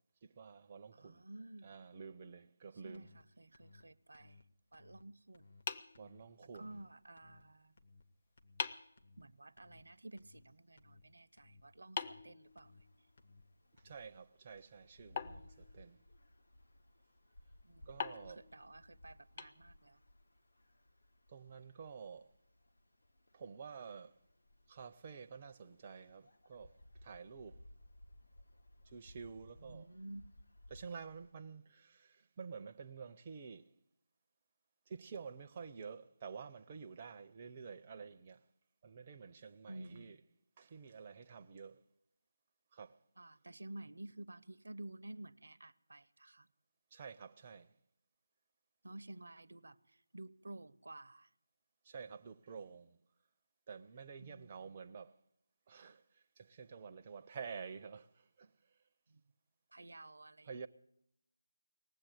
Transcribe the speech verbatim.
คิดว่าวัดร่องขุ่นอ่าลืมไปเลยเกือบลืมค่ะเคยเคยเคยไปวัดร่องขุ่นวัดร่องขุ่นก็อ่าเหมือนวัดอะไรนะที่เป็นสีน้ำเงินนอนไม่แน่ใจวัดร่องเสือเต้นหรือเปล่าเลยใช่ครับใช่ใช่ชื่อวัดร่องเสือเต้นก็แต่ว่าเคยไปแบบนานมากแล้วตรงนั้นก็ผมว่าคาเฟ่ก็น่าสนใจครับก็ถ่ายรูปชิลๆแล้วก็แต่เชียงรายมันมันมันเหมือนมันเป็นเมืองที่ที่เที่ยวมันไม่ค่อยเยอะแต่ว่ามันก็อยู่ได้เรื่อยๆอะไรอย่างเงี้ยมันไม่ได้เหมือนเชียงใหม่ที่ที่มีอะไรให้ทำเยอะครับอ่าแต่เชียงใหม่นี่คือบางทีก็ดูแน่นเหมือนแออัดไปนะคะใช่ครับใช่เนาะเชียงรายดูแบบดูโปร่งกว่าใช่ครับดูโปร่งแต่ไม่ได้เงียบเหงาเหมือนแบบเช่นจังหวัดอะไรจังหวัดแพร่ครับพะเยาอะไรพะเยา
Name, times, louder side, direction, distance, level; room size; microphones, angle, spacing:
voice 1, 0.2-1.2 1.6-3.1 6.0-6.8 13.8-16.0 17.9-18.4 21.3-22.3 23.3-24.1 24.7-26.7 27.0-27.6 28.9-29.9 30.7-33.6 34.9-38.4 38.8-40.2 40.6-41.8 42.7-43.0 46.9-47.7 51.8-53.0 53.7-55.2 55.7-56.0 56.4-58.5 60.5-60.7, right 6 dB, 25° right, 0.5 m, -50 dB
voice 2, 0.9-1.8 2.8-4.4 4.7-5.5 6.5-7.8 9.2-12.7 17.6-20.0 29.6-30.3 39.7-40.3 43.2-46.5 48.8-51.3 54.2-54.7 59.1-59.3 59.7-60.6, right 1 dB, 70° right, 0.6 m, -52 dB
sound 1, 2.9-3.2 3.5-3.8 4.1-4.4 4.7-5.0 5.3-5.6 5.9-6.2 6.5-6.8 7.2-7.4 7.8-8.0 8.4-8.6 9.0-9.2 9.6-9.8 10.2-10.4 10.8-11.0 11.4-11.6 12.0-12.2 12.6-12.8 13.2-13.4 13.8-14.0, left 3 dB, 60° left, 1.2 m, -62 dB
sound 2, 5.7-6.8 8.0-8.1 8.6-9.0 12.0-13.2 15.2-16.2 18.0-20.1, left 6 dB, 30° left, 0.5 m, -45 dB
Wiler Weiher auf einem Stein, 12.4-31.3, left 1 dB, 75° left, 1.1 m, -62 dB
19.0 x 7.8 x 9.0 m
figure-of-eight pair, 165°, 0 cm